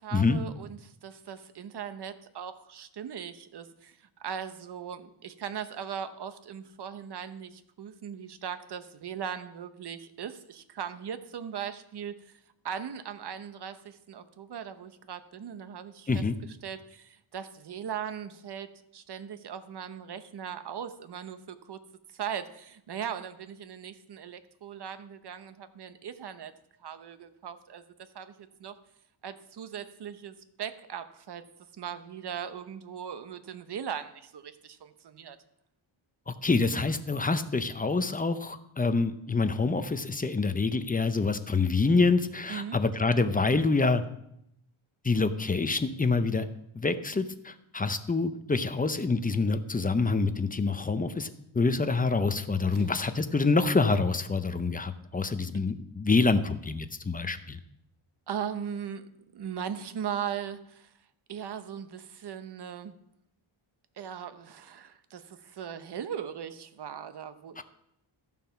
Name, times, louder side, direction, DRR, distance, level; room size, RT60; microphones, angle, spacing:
voice 1, 0.0-12.3 12.6-16.2 16.6-21.8 22.1-26.5 26.8-28.7 29.2-31.4 31.8-35.4 42.5-42.8 52.7-52.9 58.3-60.9 61.3-62.9 64.0-67.6, right 8 dB, 50° right, 11 dB, 0.9 m, -39 dB
voice 2, 36.3-44.0 45.0-46.5 46.7-57.6 67.6-67.7, left 3 dB, 15° left, 10 dB, 0.6 m, -26 dB
13.5 x 7.3 x 5.8 m, 0.78 s
wide cardioid pair, 140°, 49 cm